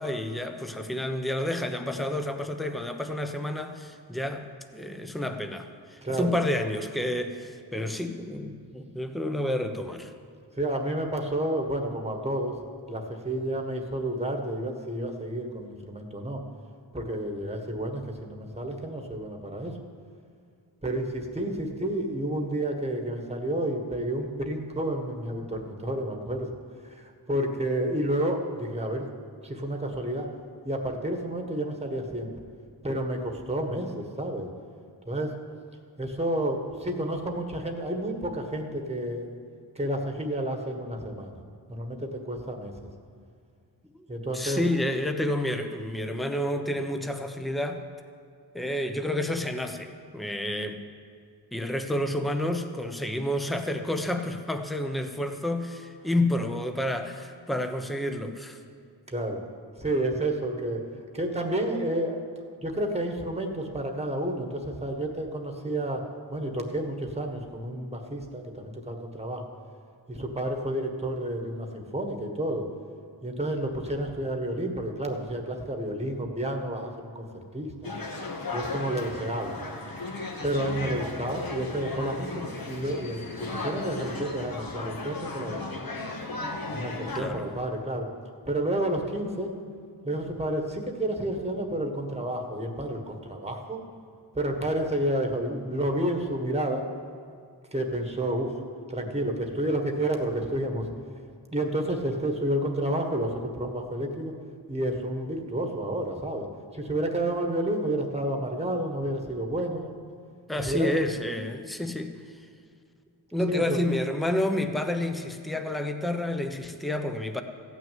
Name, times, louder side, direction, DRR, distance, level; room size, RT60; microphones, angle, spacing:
voice 1, 0.0-4.4 4.7-10.1 43.9-44.1 44.3-47.8 48.5-50.8 51.5-58.6 87.1-87.5 110.5-112.1 113.3-117.4, left 1 dB, ahead, 6 dB, 0.8 m, -29 dB
voice 2, 6.0-6.4 10.6-12.6 12.9-16.4 16.9-19.7 20.8-26.5 26.8-29.0 29.4-30.3 30.6-32.3 32.8-34.5 35.1-35.3 36.0-39.3 39.7-41.4 41.7-42.7 44.1-44.6 59.1-59.4 59.8-60.8 61.1-62.2 62.6-66.0 66.3-69.4 70.1-72.7 73.2-77.3 77.5-78.0 78.5-79.6 80.4-85.8 86.7-88.1 88.4-89.5 90.0-93.8 94.3-96.9 97.7-98.6 98.9-100.9 101.5-104.3 104.7-106.5 106.7-109.8 110.6-110.9 113.5-113.8, right 1 dB, 15° right, 4 dB, 1.4 m, -30 dB
sound 1, 77.8-87.2, left 3 dB, 55° left, 1.5 m, -36 dB
Bass guitar, 80.6-86.9, left 8 dB, 80° left, 2.0 m, -52 dB
14.5 x 6.1 x 9.3 m, 2.2 s
wide cardioid pair, 95°, 41 cm